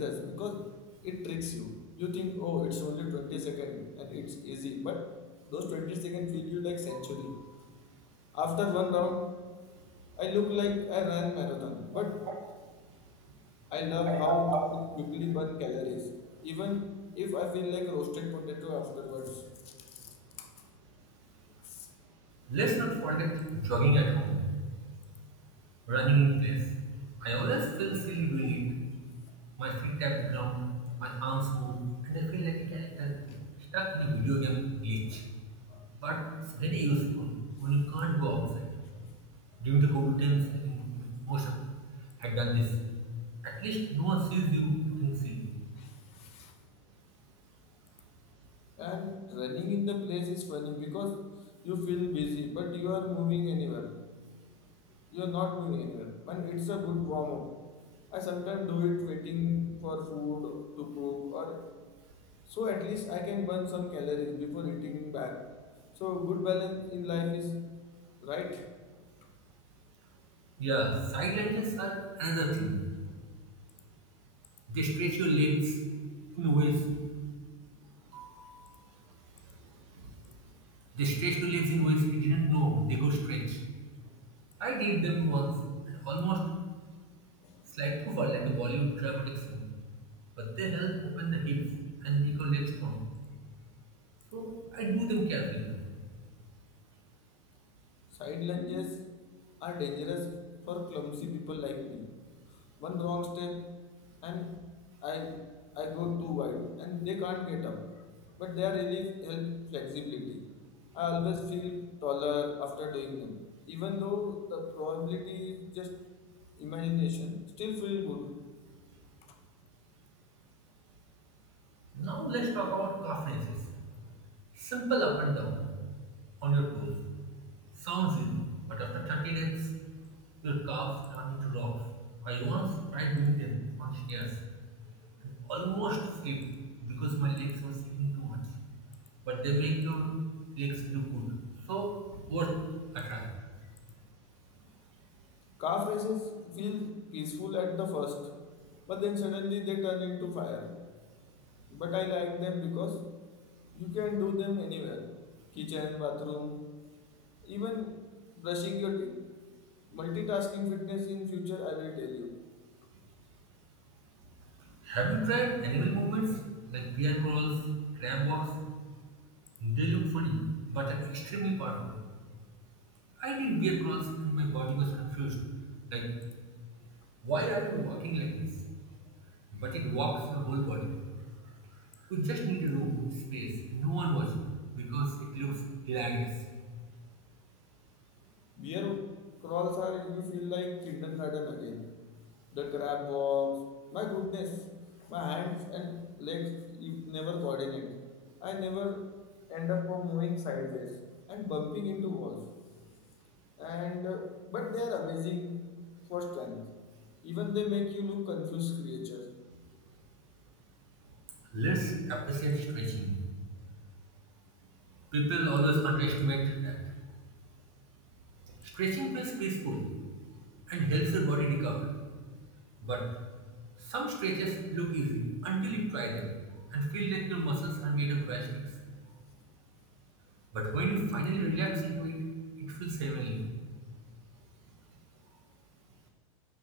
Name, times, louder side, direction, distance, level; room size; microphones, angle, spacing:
voice 1, 0.0-5.2 5.5-7.4 8.3-9.4 10.2-12.3 13.7-20.1 20.4-20.5 21.6-21.9 33.1-33.4 35.7-35.9 45.8-46.5 48.8-51.3 51.6-54.0 55.1-57.6 58.1-61.7 62.5-65.5 66.0-67.8 68.2-68.7 87.4-87.6 98.2-99.1 99.6-102.1 102.8-103.8 104.2-104.7 105.0-105.5 105.8-108.0 108.4-110.5 110.9-116.0 116.6-118.4 135.2-135.3 145.6-148.3 148.9-150.9 151.7-153.2 153.7-155.1 155.5-156.7 157.4-158.0 158.4-159.3 159.9-162.4 188.6-189.1 189.4-192.0 192.5-198.0 198.4-199.1 199.5-201.0 201.3-202.5 203.6-205.8 206.1-206.7 207.2-209.4, left 6 dB, 35° left, 0.9 m, -34 dB
voice 2, 6.9-7.4 14.1-14.7 22.5-24.4 25.9-26.6 27.2-28.7 29.6-30.6 31.0-31.8 32.0-33.1 33.7-35.2 36.0-36.2 36.5-37.3 37.6-38.6 39.6-41.6 42.2-42.7 43.4-45.4 70.6-72.8 74.7-75.8 76.4-77.1 78.1-78.7 80.9-83.6 84.6-85.5 85.9-86.4 87.7-89.6 90.4-91.6 92.0-93.0 94.3-95.7 121.9-123.6 124.6-125.6 126.4-126.9 127.8-128.3 128.7-129.5 130.4-131.7 132.2-133.5 133.8-134.3 135.5-136.0 136.2-136.4 136.8-138.4 139.3-140.1 140.6-141.2 141.7-141.9 142.3-142.5 142.9-143.2 164.8-166.2 166.7-167.5 168.0-168.5 169.6-170.4 170.7-172.0 173.2-175.3 175.9-176.0 177.2-178.3 179.5-180.9 182.1-183.1 183.3-184.3 184.7-185.6 185.9-186.3 211.5-213.1 215.1-216.7 218.7-219.8 220.7-221.9 222.8-223.0 223.9-226.3 226.7-228.5 230.5-232.1 232.6-233.4, right 2 dB, 55° right, 1.9 m, -31 dB
6.3 x 5.5 x 6.2 m
figure-of-eight pair, 85°, 18 cm